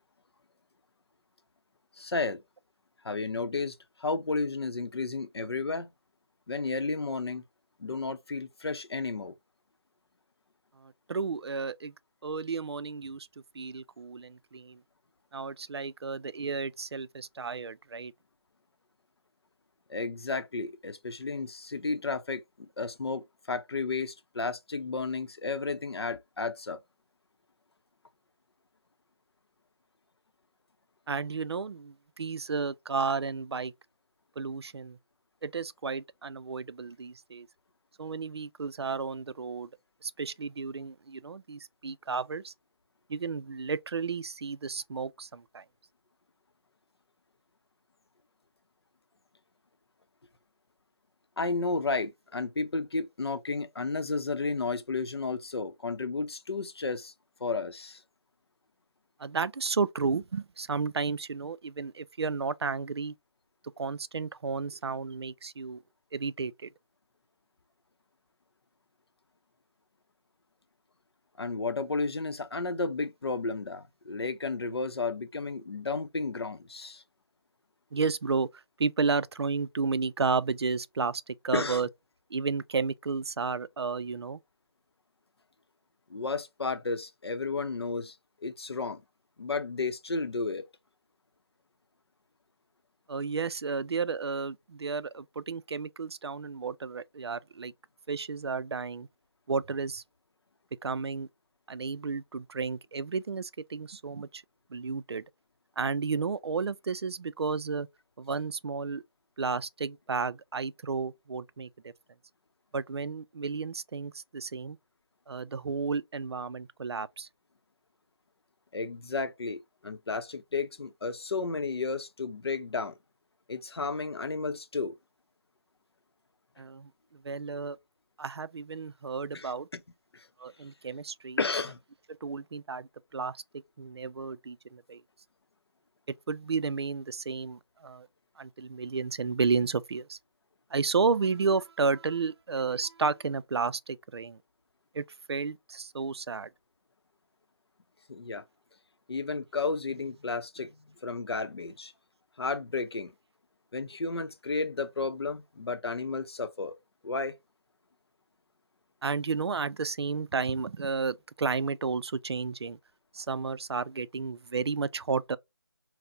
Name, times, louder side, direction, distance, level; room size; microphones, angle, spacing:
voice 1, 2.0-2.4 3.0-5.9 6.5-7.4 7.8-9.3 19.9-26.8 51.4-57.1 57.4-58.0 71.4-77.0 81.5-81.8 86.1-88.2 88.4-89.0 89.4-90.7 118.7-123.0 123.5-124.9 129.3-129.8 130.1-130.3 131.4-131.8 148.1-148.4 149.1-151.9 152.4-153.1 153.7-156.8 157.0-157.4, left 3 dB, 80° left, 0.6 m, -32 dB
voice 2, 10.8-11.9 12.2-13.3 13.5-14.8 15.3-18.1 31.1-33.7 34.4-35.0 35.4-37.5 38.0-39.7 40.0-42.5 43.1-45.6 59.2-63.1 63.8-65.8 66.1-66.7 77.9-81.9 82.3-84.4 93.1-97.7 98.1-99.1 99.5-100.0 100.8-101.3 101.7-104.4 104.7-105.2 105.8-107.9 108.2-109.0 109.4-111.9 112.7-114.8 115.3-117.3 126.6-127.8 128.2-129.7 130.4-131.4 132.2-133.4 133.8-135.0 136.3-138.1 138.4-140.2 140.7-144.4 144.9-146.5 159.0-162.8 163.1-165.4, right 4 dB, 85° right, 0.4 m, -32 dB
4.2 x 2.1 x 2.5 m
figure-of-eight pair, 170°, 13 cm